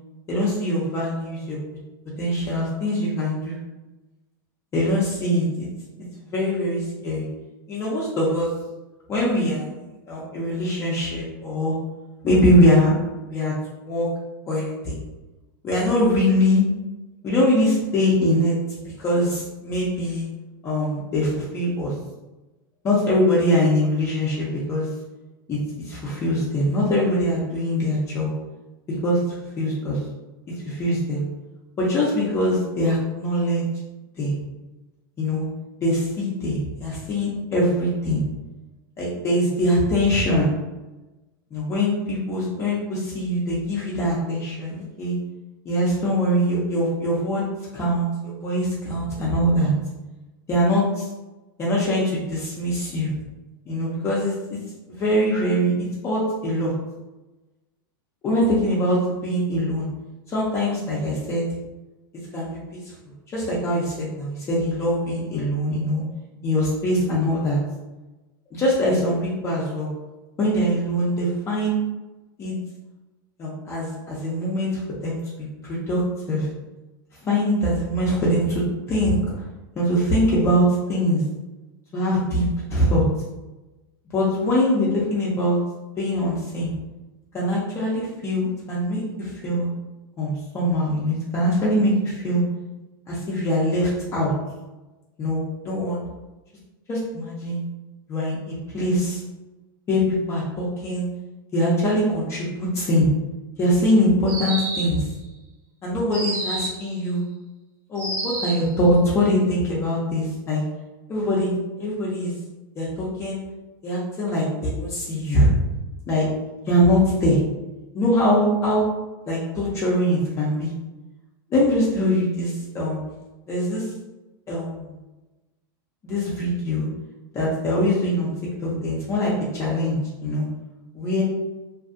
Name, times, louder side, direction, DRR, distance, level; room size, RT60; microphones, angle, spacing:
voice 1, 0.3-1.6 2.2-3.6 4.7-5.7 6.3-7.3 7.7-8.5 9.1-9.7 10.1-11.7 12.2-12.9 13.3-13.6 13.8-14.1 14.5-15.0 15.6-16.6 17.2-18.5 18.8-20.2 20.6-21.9 22.8-24.9 25.5-25.6 25.8-28.3 29.0-30.0 30.6-31.2 31.8-33.6 34.2-34.4 35.2-35.5 35.8-38.2 39.0-40.5 41.5-45.2 45.6-47.4 47.7-49.7 50.5-51.1 51.6-53.1 53.7-54.6 55.0-56.7 58.2-59.9 60.3-61.4 62.3-62.5 63.3-66.0 66.4-67.6 68.5-69.9 70.4-71.8 72.4-72.5 73.4-76.0 76.3-76.5 77.2-78.6 78.9-79.2 79.7-81.2 81.9-83.0 84.1-85.6 86.0-86.7 87.3-89.7 90.2-92.4 93.1-94.3 95.2-96.0 96.9-97.6 98.1-99.2 99.9-101.1 101.5-103.1 103.6-105.0 105.8-107.2 107.9-110.6 111.1-112.3 112.8-113.4 113.8-115.5 116.1-116.3 116.7-117.4 117.9-118.9 119.3-120.7 121.5-123.0 123.5-123.9 124.5-124.9 126.0-126.9 127.3-128.3 128.6-130.5 130.9-131.2, equal, 20° left, -6 dB, 0.5 m, -22 dB
sound 1, 104.3-105.1 106.1-106.9 108.0-108.7, right 2 dB, 20° right, 0.6 m, -29 dB
2.6 x 2.2 x 2.5 m, 1.1 s
supercardioid pair, 135°, 12 cm